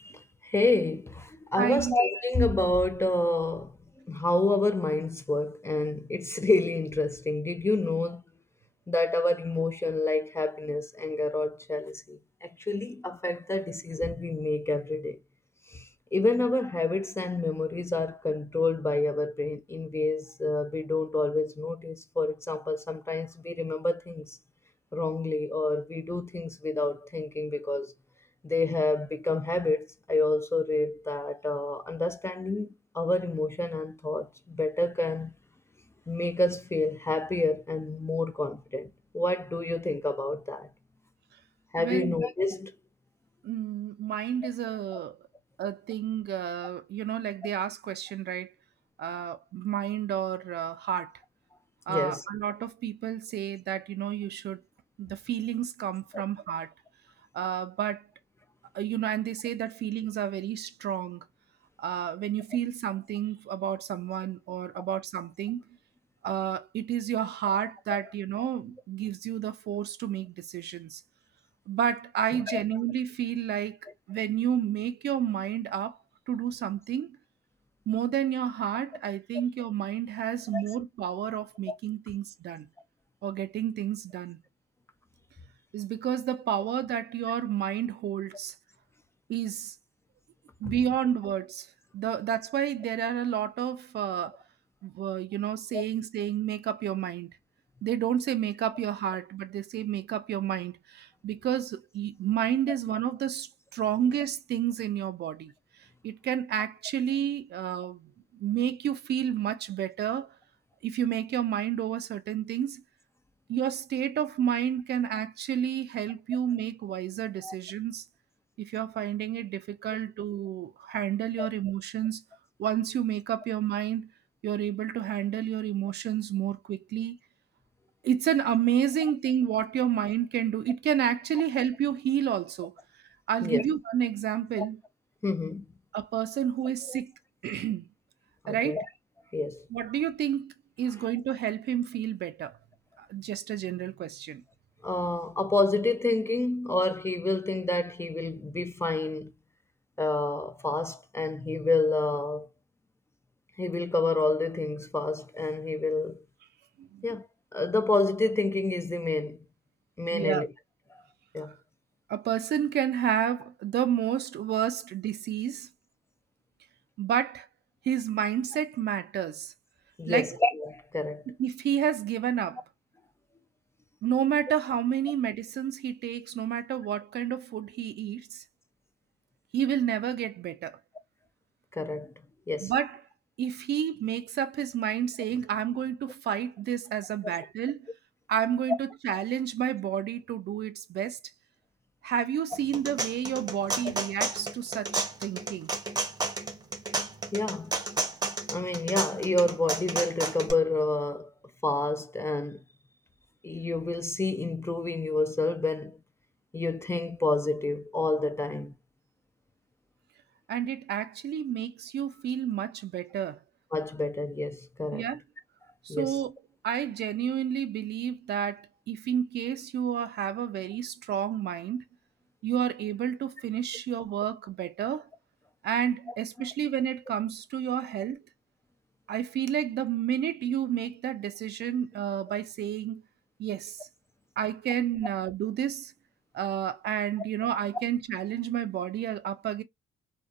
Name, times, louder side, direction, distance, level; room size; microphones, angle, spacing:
voice 1, 0.0-3.7 4.1-8.2 8.9-15.2 15.7-24.4 24.9-27.9 28.4-32.7 32.9-35.3 36.1-40.7 41.7-42.7 51.9-52.2 56.1-56.2 72.5-72.6 80.5-80.6 90.6-90.7 95.7-95.8 117.4-117.5 121.4-121.5 133.4-133.6 134.6-134.7 135.2-135.7 136.9-137.0 138.4-138.9 139.3-139.7 144.8-149.3 150.0-152.5 153.6-156.2 157.0-157.3 157.5-159.4 160.0-160.5 161.3-161.6 170.0-171.2 181.7-182.1 182.5-182.7 197.3-197.7 198.5-201.3 201.6-202.6 203.4-206.0 206.5-208.7 213.7-215.1 215.9-216.2 226.4-226.5, left 2 dB, 15° left, 0.3 m, -28 dB
voice 2, 1.6-2.0 41.8-42.2 43.4-45.2 45.6-48.5 49.0-51.1 51.9-54.6 55.0-56.7 57.3-58.0 58.7-61.2 61.8-65.6 66.2-71.0 71.7-73.8 74.1-76.0 76.3-77.1 77.9-82.7 83.2-84.4 85.7-88.5 89.3-89.8 90.6-91.7 91.9-94.3 94.8-97.3 97.8-105.5 106.0-110.3 110.8-112.8 113.5-118.0 118.6-122.2 122.6-124.1 124.4-127.2 128.0-132.7 133.3-134.8 135.9-137.1 137.4-137.9 138.5-138.8 139.7-140.5 140.8-142.6 143.0-144.4 156.8-157.0 160.1-160.5 161.4-161.5 162.1-165.7 167.0-167.5 167.8-169.5 170.1-170.3 171.3-172.6 174.0-178.4 179.5-180.8 182.6-183.0 183.4-187.9 188.3-191.2 192.0-195.7 210.5-213.4 214.9-215.2 215.8-216.3 216.6-221.8 222.4-225.1 225.6-228.2 229.1-233.0 233.4-233.8 234.4-235.9 236.3-239.6, right 10 dB, 55° right, 0.4 m, -30 dB
sound 1, 192.5-200.5, right 3 dB, 20° right, 0.7 m, -31 dB
2.5 x 2.1 x 2.5 m
cardioid pair, 90°, 20 cm